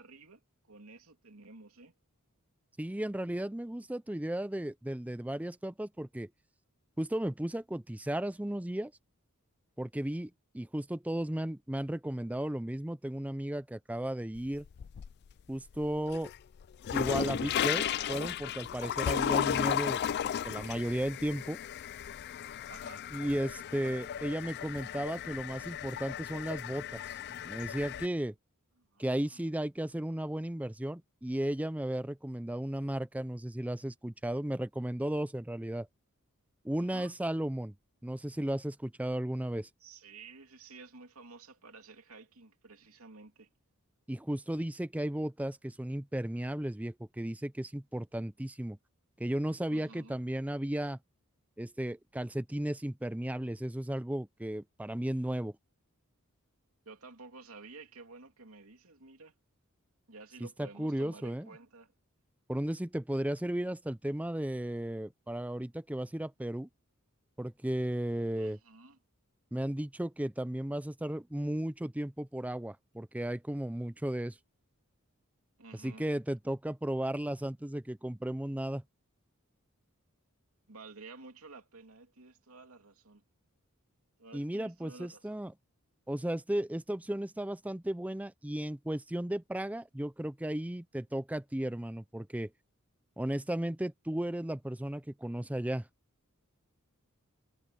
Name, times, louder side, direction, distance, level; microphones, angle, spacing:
voice 1, 0.0-1.9 22.7-23.1 28.8-29.4 36.8-37.1 39.8-43.5 49.7-50.1 56.8-59.3 60.1-61.9 68.3-69.0 75.6-76.0 80.7-83.2 84.2-85.4, right 3 dB, 80° right, 2.9 m, -52 dB
voice 2, 2.8-6.3 7.0-8.9 9.8-14.6 15.5-16.3 16.9-21.6 23.1-28.3 29.0-35.9 36.6-37.7 38.0-39.7 44.1-48.8 49.2-51.0 51.6-55.6 60.6-61.5 62.5-66.7 67.4-68.6 69.5-74.4 75.8-78.8 84.3-85.5 86.1-92.5 93.2-95.9, right 1 dB, 5° right, 0.5 m, -35 dB
sound 1, 14.4-15.3 15.7-28.1, left 9 dB, 50° left, 0.3 m, -35 dB
head